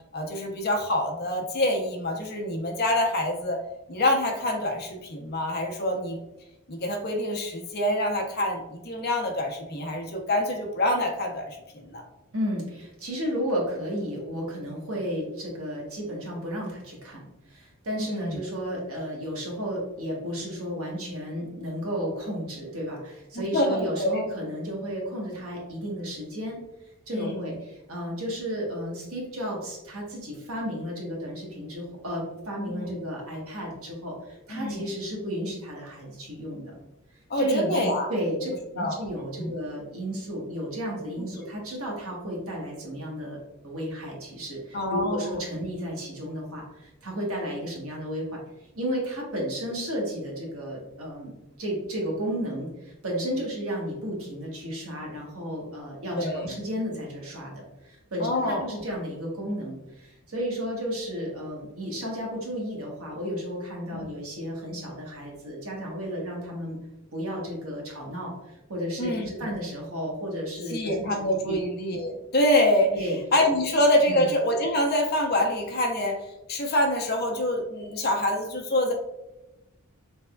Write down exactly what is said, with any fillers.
呃，就是比较好的建议吗？就是你们家的孩子，你让他看短视频吗？还是说你你给他规定时间，让他看一定量的短视频，还是就干脆就不让他看短视频呢？嗯，其实如果可以，我可能会这个基本上不让他去看。但是呢，就嗯。说，呃，有时候也不是说完全能够控制，对吧？所以说有时候对。可能就会控制他一定的时间，这个会。嗯。呃，就是，呃，Steve Jobs 他自己发明了这个短视频之后呃，发明了这嗯。个 iPad 之后，他其实嗯。是不允许他的孩子去用的。哦，这里真的呀？面对，这不知里面是道，有这嗯。个因素有这样子的因素，他知道它会带来怎么样的危害，其实。如果说哦。沉溺在其中的话，它会带来一个什么样的危坏。因为它本身设计的这个呃，这这个功能，本身就是让你不停地去刷，然后，呃，要长对。时间地在这刷的，本身它就是这哦。样的一个功能。所以说就是，呃，一稍加不注意的话，我有时候看到有一些很小的孩子，家长为了让他们不要这个吵闹，或者是吃饭的嗯。时候，或者是吸引就是他的注出去意力，对。对。哎，你说的这个嗯。是我经常在饭馆里看见，吃饭的时候就嗯，小孩子就坐在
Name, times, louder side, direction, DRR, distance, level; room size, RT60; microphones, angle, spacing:
voice 1, 0.1-3.6 3.9-6.2 6.7-12.0 18.0-18.4 23.3-24.2 27.1-27.5 32.7-33.0 34.5-34.8 37.3-38.1 38.8-39.0 39.4-39.5 41.2-41.3 44.7-45.4 56.2-56.5 58.2-58.6 63.9-64.0 69.0-69.3 70.7-72.9 73.3-76.1 76.5-78.9, left 1 dB, 50° left, 2 dB, 0.6 m, -26 dB
voice 2, 12.3-26.6 27.1-36.7 37.4-43.4 43.6-48.4 48.7-66.8 67.1-71.0 71.2-71.6 72.9-73.2 74.1-74.3, equal, 85° right, -2 dB, 1.2 m, -33 dB
3.4 x 3.3 x 2.2 m, 0.95 s
head